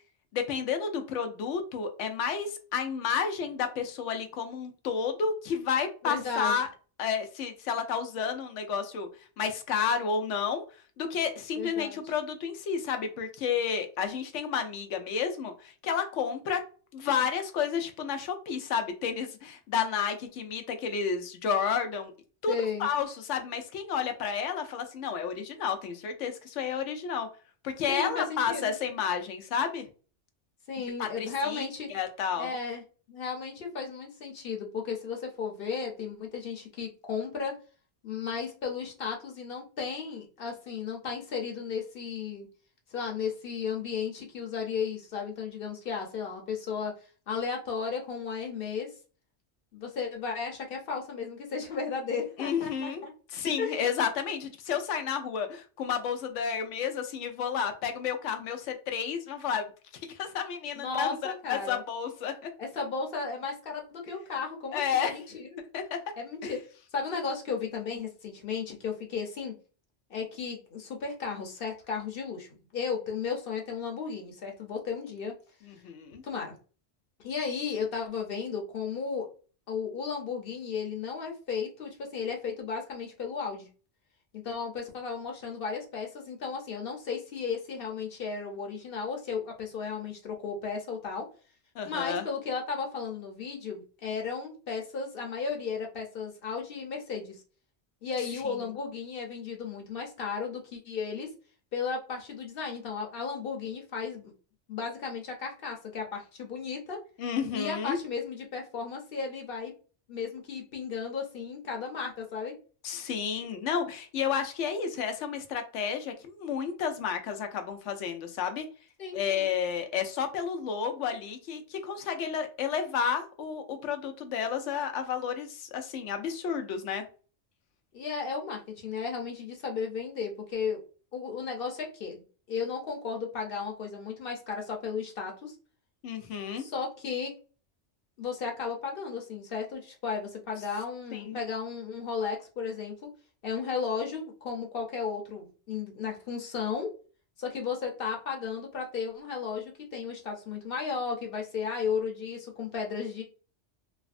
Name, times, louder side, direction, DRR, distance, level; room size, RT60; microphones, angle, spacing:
voice 1, 0.3-6.7 7.0-9.1 9.4-10.6 11.0-16.6 16.9-22.1 22.4-22.5 22.8-27.3 27.6-29.8 31.0-32.5 52.4-53.0 53.3-59.6 60.1-62.5 64.7-65.1 65.7-66.0 66.4-66.5 75.6-76.2 91.8-92.2 98.4-98.6 107.2-108.0 112.8-118.7 119.1-127.0 136.0-136.7 141.1-141.4, left 7 dB, 85° left, 6 dB, 0.9 m, -31 dB
voice 2, 6.0-6.6 11.6-12.0 22.5-22.9 27.9-28.7 30.7-31.9 32.3-37.5 38.0-42.5 42.9-46.9 47.3-48.9 49.7-53.1 53.6-53.9 60.7-61.8 62.6-65.5 66.2-66.6 66.9-69.5 70.1-75.3 76.2-76.5 77.2-79.3 79.7-83.7 84.4-91.3 91.8-97.4 98.0-101.3 101.7-104.3 104.7-107.0 107.5-109.7 110.1-112.5 119.0-119.5 127.9-130.8 131.1-132.2 132.5-135.6 136.6-137.3 138.2-142.9 143.4-146.9 147.4-153.2, left 5 dB, 55° left, 1 dB, 0.9 m, -34 dB
3.3 x 2.0 x 2.4 m, 0.37 s
omnidirectional pair, 1.2 m